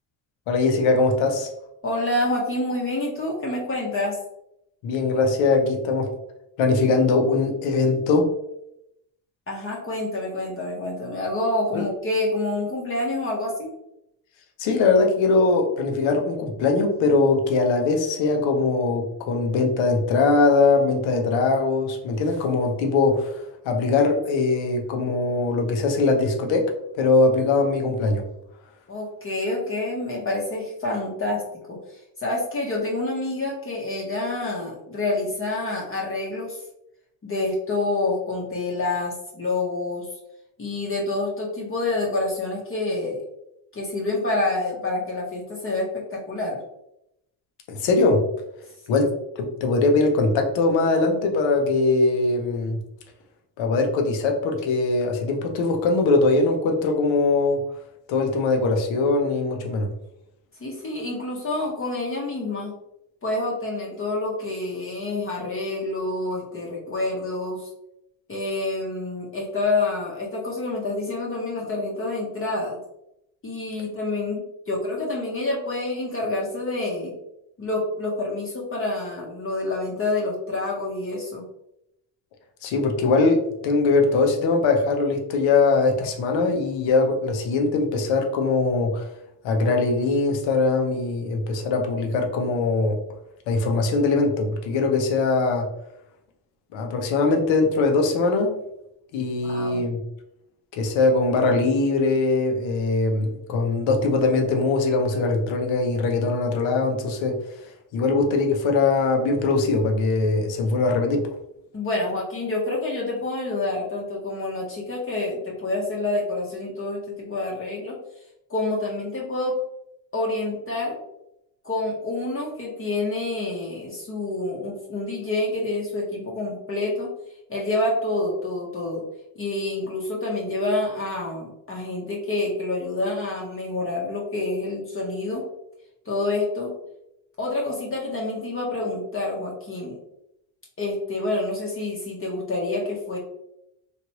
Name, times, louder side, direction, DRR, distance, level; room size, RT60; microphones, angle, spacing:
voice 1, 0.5-1.5 4.8-6.1 6.6-8.3 11.7-11.8 14.6-28.2 47.7-48.2 48.9-49.1 49.6-52.8 53.6-57.6 58.1-59.9 82.6-89.1 89.4-93.0 93.5-95.7 96.7-98.5 99.1-100.0 100.7-107.4 107.9-111.3, left 3 dB, 75° left, 3 dB, 0.8 m, -21 dB
voice 2, 1.8-4.2 9.5-13.7 28.9-36.6 37.2-40.1 40.6-43.2 43.7-46.6 60.6-62.7 63.2-67.7 68.3-72.8 73.4-77.1 77.6-81.4 99.4-99.9 111.7-118.0 118.5-119.6 120.1-121.0 121.6-127.1 127.5-129.0 129.4-135.5 136.0-136.7 137.4-140.0 140.8-143.2, left 2 dB, 30° left, -3 dB, 0.9 m, -27 dB
3.1 x 2.5 x 2.9 m, 0.82 s
cardioid pair, 100°, 45 cm